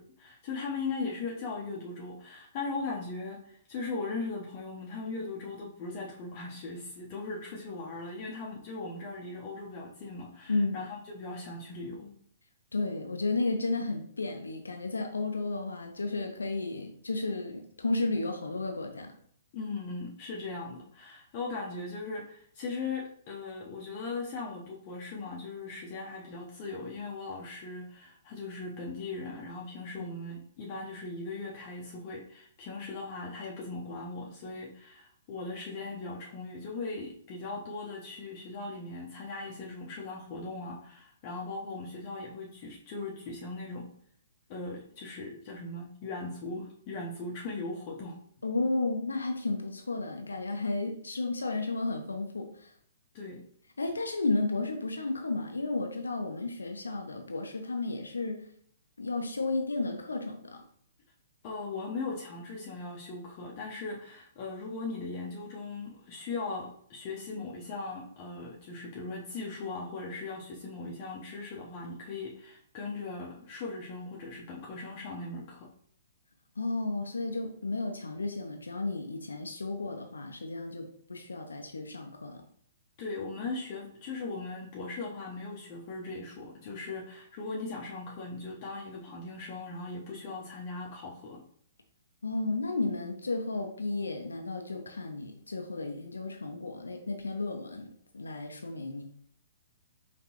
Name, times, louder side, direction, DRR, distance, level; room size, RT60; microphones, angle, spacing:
voice 1, 0.0-12.1 19.5-43.9 44.5-48.2 53.1-53.4 61.4-75.7 83.0-91.4, left 3 dB, 35° left, -3 dB, 0.8 m, -39 dB
voice 2, 10.5-10.8 12.7-19.1 30.0-30.1 48.4-52.7 53.8-58.5 59.0-60.6 76.6-82.4 92.2-99.0, left 3 dB, 70° left, 4 dB, 0.6 m, -33 dB
5.3 x 3.3 x 2.9 m, 0.62 s
figure-of-eight pair, 120°, 0 cm